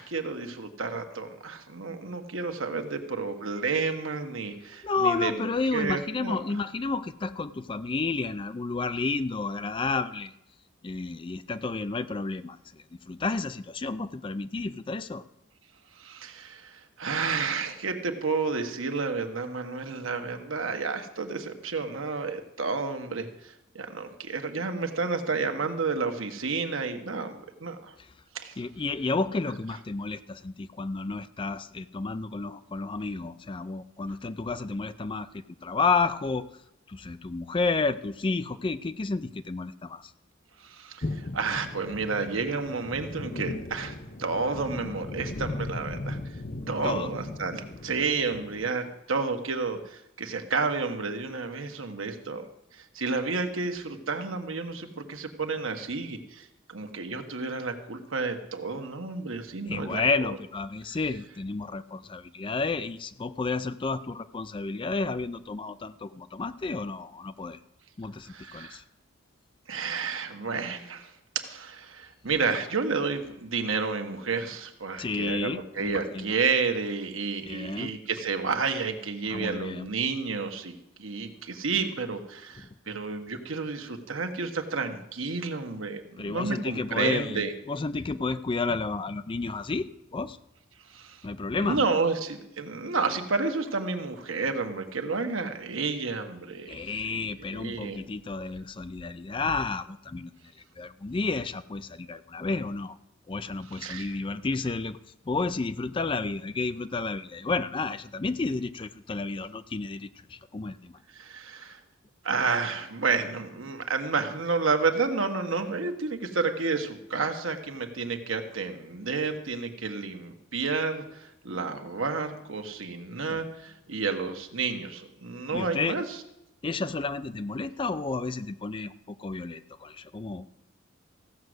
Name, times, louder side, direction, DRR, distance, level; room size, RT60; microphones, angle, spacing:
voice 1, 0.0-6.4 15.9-27.9 28.3-28.6 40.6-46.2 46.7-52.4 52.7-60.0 68.2-68.8 69.7-87.5 90.9-91.2 91.6-97.2 97.5-98.0 103.7-104.1 111.1-111.8 112.2-126.2, right 4 dB, 80° right, 6 dB, 1.3 m, -31 dB
voice 2, 4.8-10.3 10.8-15.2 28.6-36.4 36.9-40.1 46.8-47.1 59.7-67.6 68.0-68.8 75.0-76.4 77.4-77.9 79.3-79.9 86.2-90.4 91.2-91.8 96.7-100.3 100.8-102.9 103.3-105.0 105.3-110.9 123.3-123.4 125.5-126.0 126.6-130.5, left 3 dB, 25° left, 13 dB, 0.4 m, -31 dB
sound 1, 41.0-48.7, left 2 dB, 40° left, 0.8 m, -37 dB
15.0 x 6.3 x 7.9 m, 0.85 s
head